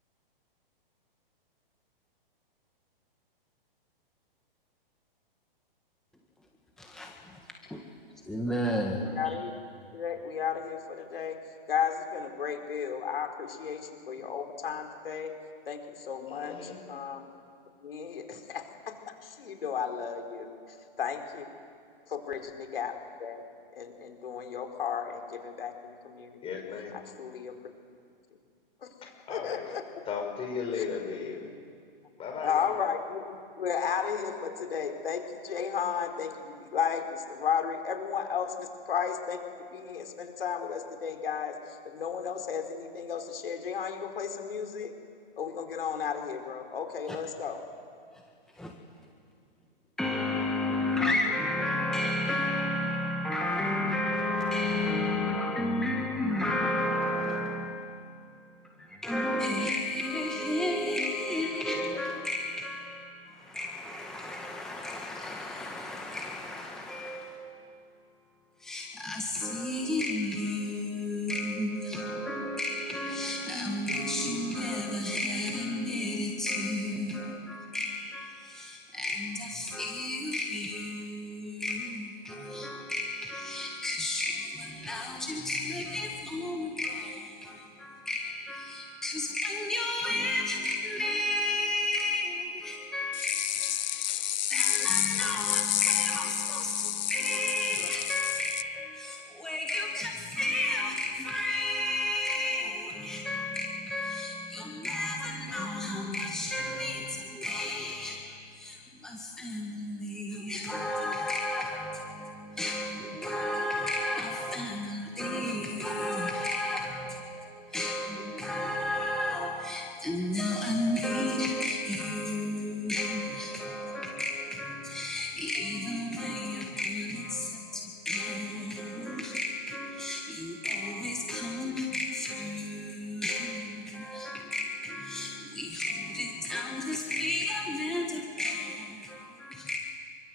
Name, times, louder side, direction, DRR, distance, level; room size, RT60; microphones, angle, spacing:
voice 1, 6.8-7.4 7.7-7.8 8.3-9.1 47.1-47.2 48.6-48.7 50.0-58.0 58.8-67.8 68.6-139.8, left 1 dB, ahead, 0 dB, 1.9 m, -32 dB
voice 2, 9.0-9.5 9.9-11.4 11.7-15.3 15.7-17.3 17.8-18.9 19.2-20.5 21.0-21.5 22.1-22.9 23.2-23.4 23.8-26.4 27.2-27.6 28.8-28.9 29.3-29.8 32.4-33.2 33.6-39.4 39.7-44.9 45.4-47.6, left 7 dB, 75° left, 4 dB, 4.6 m, -34 dB
voice 3, 16.3-16.8 26.4-27.0 29.0-29.7 30.1-31.5 32.2-32.8, left 6 dB, 20° left, 2 dB, 5.4 m, -36 dB
sound 1, 93.1-98.6, left 13 dB, 50° left, 0.6 m, -30 dB
26.5 x 24.5 x 8.1 m, 2.3 s
hypercardioid pair, 140°, 29 cm